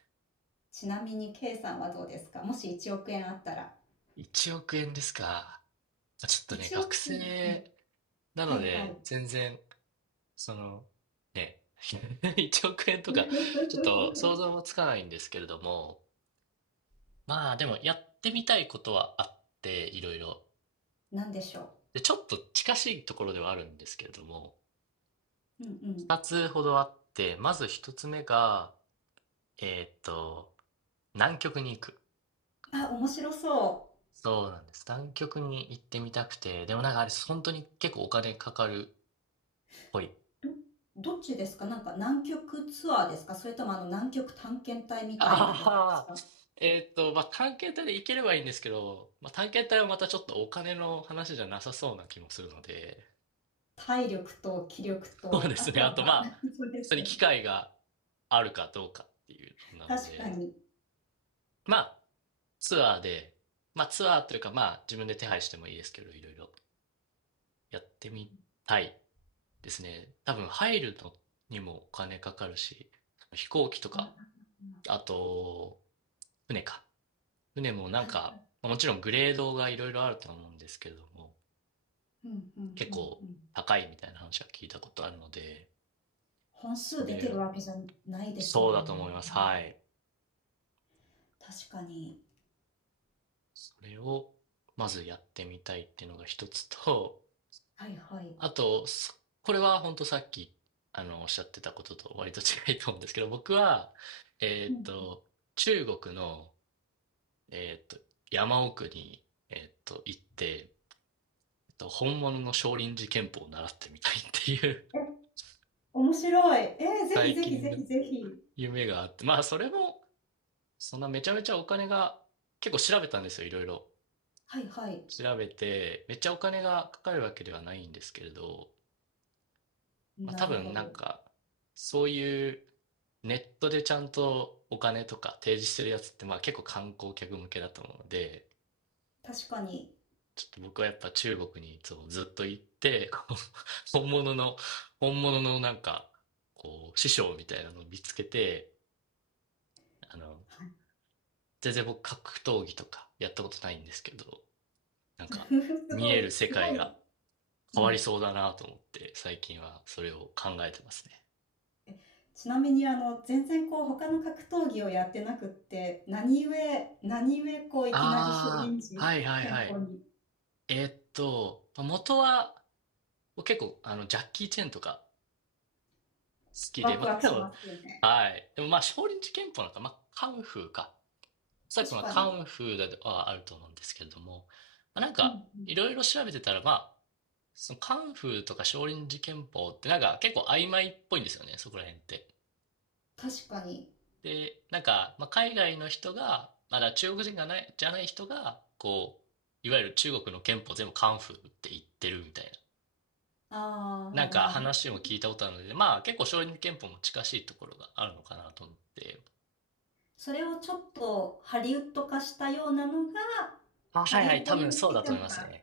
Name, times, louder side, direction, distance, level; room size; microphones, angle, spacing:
voice 1, 0.7-3.7 6.5-7.6 8.4-8.9 13.1-14.3 21.1-21.7 25.6-26.1 32.7-33.8 39.7-39.9 40.4-40.5 41.0-45.6 53.8-56.3 56.6-57.0 59.6-60.5 73.9-74.1 74.6-74.8 78.0-78.1 82.2-83.4 86.6-89.4 91.4-92.2 97.8-98.3 104.7-104.9 114.9-115.1 115.9-118.4 124.5-125.0 130.2-130.9 139.2-139.9 150.6-150.7 155.3-156.3 156.6-156.8 157.7-157.9 161.9-162.0 162.4-169.1 169.4-170.0 176.8-178.0 181.8-182.3 185.2-185.7 193.2-193.9 203.5-204.6 210.2-213.5 214.1-214.8 215.0-215.4, equal, 30° left, 4.1 m, -33 dB
voice 2, 4.2-5.6 6.2-7.6 8.4-9.6 10.4-10.8 11.3-11.5 11.8-13.6 13.8-15.9 17.3-18.0 18.2-19.3 19.6-20.4 22.0-24.5 26.1-26.9 27.2-28.7 29.6-30.4 31.1-31.9 34.2-38.9 39.9-40.1 45.2-46.2 46.6-52.9 55.3-56.2 56.9-57.7 58.3-59.0 59.3-60.2 61.7-61.9 62.6-63.3 63.8-66.5 67.7-68.3 68.7-68.9 69.6-71.1 71.5-72.8 73.3-74.1 74.8-75.7 76.5-76.8 77.6-78.3 78.6-81.3 82.8-83.2 83.5-85.6 86.8-87.4 88.4-89.7 93.6-94.2 94.8-97.1 98.4-99.1 99.4-100.5 100.9-105.1 105.6-106.5 107.5-108.0 108.3-109.2 109.5-110.7 111.8-114.8 117.2-117.8 118.6-119.9 120.8-122.1 122.6-123.8 125.1-128.6 130.4-131.2 131.8-132.6 133.2-138.4 140.4-146.0 146.6-148.6 150.1-150.4 151.6-154.4 155.2-155.4 155.9-156.9 157.7-161.0 167.9-168.7 169.0-169.7 170.7-172.5 173.5-175.0 176.5-177.8 178.0-180.9 181.7-184.7 185.0-185.3 185.7-186.8 187.6-192.2 194.2-198.5 198.8-199.1 199.6-201.4 201.6-202.5 204.1-209.2 213.9-215.4, right 6 dB, 70° right, 0.6 m, -32 dB
10.0 x 8.0 x 4.2 m
head